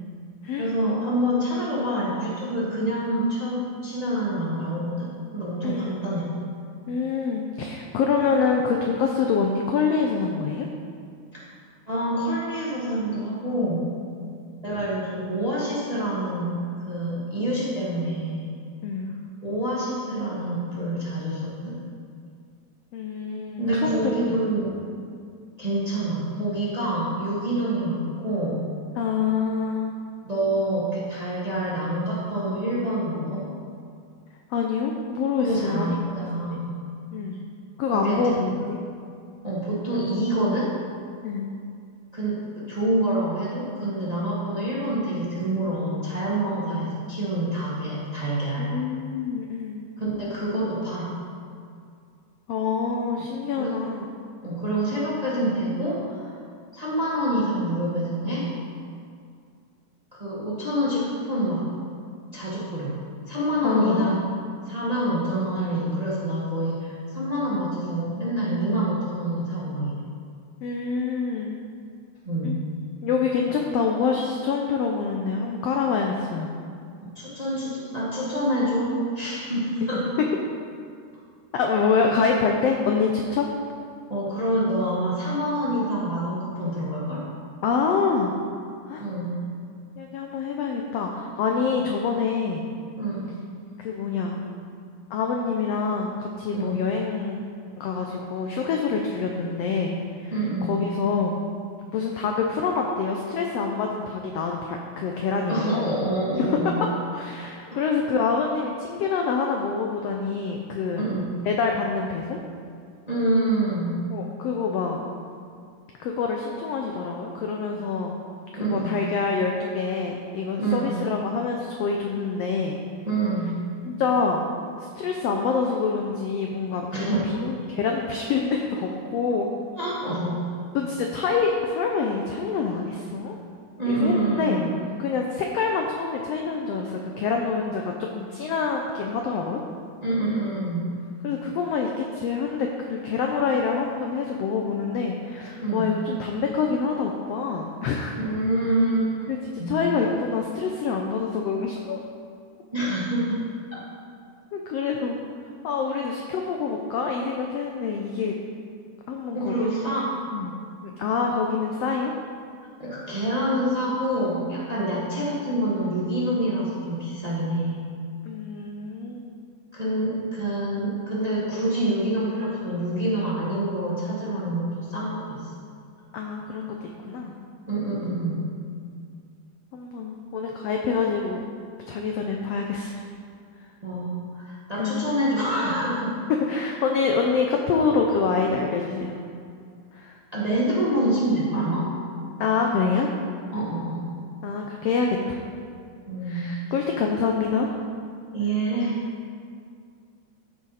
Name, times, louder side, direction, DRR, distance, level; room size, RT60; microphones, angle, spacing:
voice 1, 0.6-6.3 11.3-11.4 11.8-13.9 14.6-16.5 16.9-18.5 19.4-21.7 23.6-24.7 25.6-28.6 30.2-33.4 35.4-36.7 37.9-38.3 39.4-40.7 42.1-48.7 50.0-51.1 53.6-53.7 54.4-56.3 56.7-58.5 60.1-61.6 62.3-62.9 63.3-64.4 64.7-70.0 72.2-72.6 77.1-80.1 84.1-87.2 89.0-89.4 93.0-93.3 96.5-96.8 100.3-100.8 105.5-106.7 107.7-107.8 110.9-111.3 113.1-114.0 118.6-118.9 120.6-120.9 123.0-123.5 126.9-127.3 129.8-130.4 133.8-134.7 140.0-140.9 145.6-145.9 148.1-149.3 149.6-149.8 152.7-153.4 153.7-153.8 159.3-160.1 162.8-167.8 169.7-175.5 177.7-178.5 183.8-186.1 190.3-191.8 193.5-194.0 196.1-196.5 198.3-199.0, right 1 dB, 20° right, -7 dB, 1.2 m, -26 dB
voice 2, 5.6-5.9 6.9-10.7 18.8-19.1 22.9-24.4 29.0-29.9 34.5-36.0 36.5-36.6 37.1-37.4 37.8-38.8 41.2-41.5 46.5-46.9 48.6-49.8 52.5-54.1 63.6-64.3 70.6-71.6 72.4-72.6 73.0-76.5 81.5-83.5 87.6-88.3 88.9-89.0 90.0-92.6 93.8-94.4 95.1-97.4 97.8-100.3 100.6-101.4 101.9-105.9 106.4-106.5 107.1-111.1 111.3-112.4 114.1-115.1 116.0-118.2 118.6-122.8 123.8-124.4 124.8-129.5 130.7-133.4 133.9-134.6 135.0-139.6 141.2-148.2 149.3-149.4 149.7-152.0 154.5-155.2 155.6-158.3 159.1-159.5 160.3-162.1 164.7-164.9 168.2-169.3 176.1-177.3 179.7-181.4 181.9-183.0 184.8-185.1 186.5-189.2 189.9-190.2 192.4-193.1 194.4-195.4 196.3-197.7, left 5 dB, 85° left, 1 dB, 1.4 m, -26 dB
13.0 x 6.4 x 4.2 m, 2.3 s
omnidirectional pair, 3.6 m